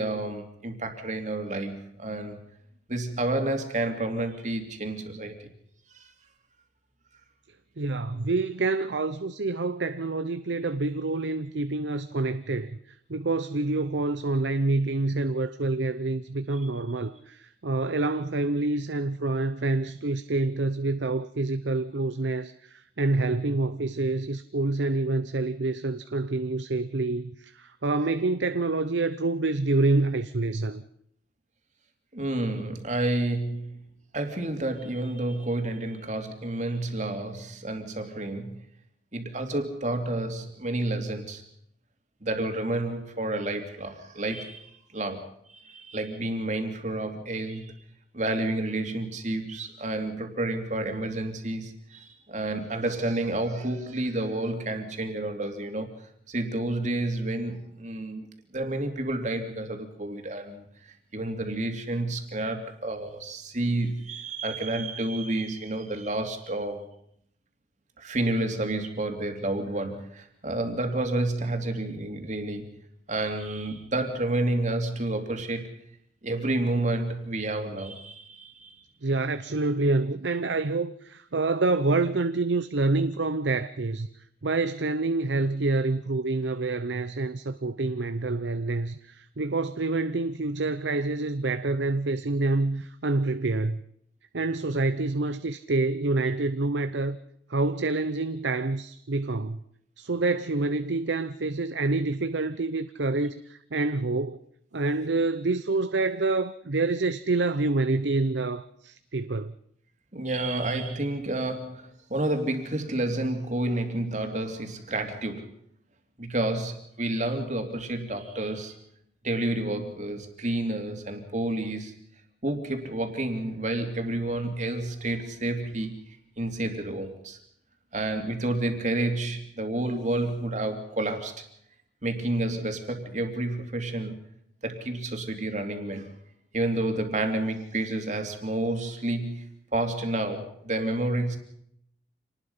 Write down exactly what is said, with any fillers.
um, impacted in our life, and this awareness can permanently change society. Yeah, we can also see how technology played a big role in keeping us connected because video calls, online meetings, and virtual gatherings become normal, uh, allowing families and fri- friends to stay in touch without physical closeness and helping offices, schools, and even celebrations continue safely, uh, making technology a true bridge during isolation. Hmm, I I feel that even though COVID nineteen caused immense loss and suffering, it also taught us many lessons that will remain for a lifelong, lifelong, like being mindful of health, valuing relationships, and preparing for emergencies, and understanding how quickly the world can change around us. You know, see those days when mm, there are many people died because of the COVID, and even the relations cannot uh, see and cannot do this. You know, the last. Uh, funeral service for their loved one. Uh, that was very tragic, really, really, and that reminding us to appreciate every moment we have now. Yeah, absolutely. Anbu. And I hope uh, the world continues learning from that case by strengthening healthcare, improving awareness, and supporting mental wellness. Because preventing future crises is better than facing them unprepared. And societies must stay united no matter how challenging times become, so that humanity can face any difficulty with courage and hope. And uh, this shows that the there is a still a humanity in the people. Yeah, I think uh, one of the biggest lesson COVID nineteen taught us is gratitude because we learn to appreciate doctors, delivery workers, cleaners, and police who kept working while everyone else stayed safely inside their homes. And without their courage, the whole world would have collapsed, making us respect every profession that keeps society running, man. Even though the pandemic phases has mostly passed now, the memories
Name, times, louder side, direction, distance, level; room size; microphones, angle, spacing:
voice 1, 0.0-2.4 2.9-5.5 5.9-6.1 16.6-16.7 32.1-33.9 34.1-38.7 39.1-41.4 42.2-47.7 48.1-56.0 56.3-58.3 58.5-66.8 68.0-72.8 73.1-75.7 76.2-78.8 110.1-115.5 116.2-118.8 119.2-121.9 122.4-127.4 127.9-131.4 132.0-134.2 134.6-136.1 136.5-141.4, right 2 dB, 40° right, 2.9 m, -30 dB
voice 2, 7.8-30.8 79.0-84.1 84.4-93.8 94.3-97.2 97.5-99.6 100.0-104.4 104.7-109.5, right 3 dB, 70° right, 0.8 m, -27 dB
27.0 x 20.0 x 5.6 m
head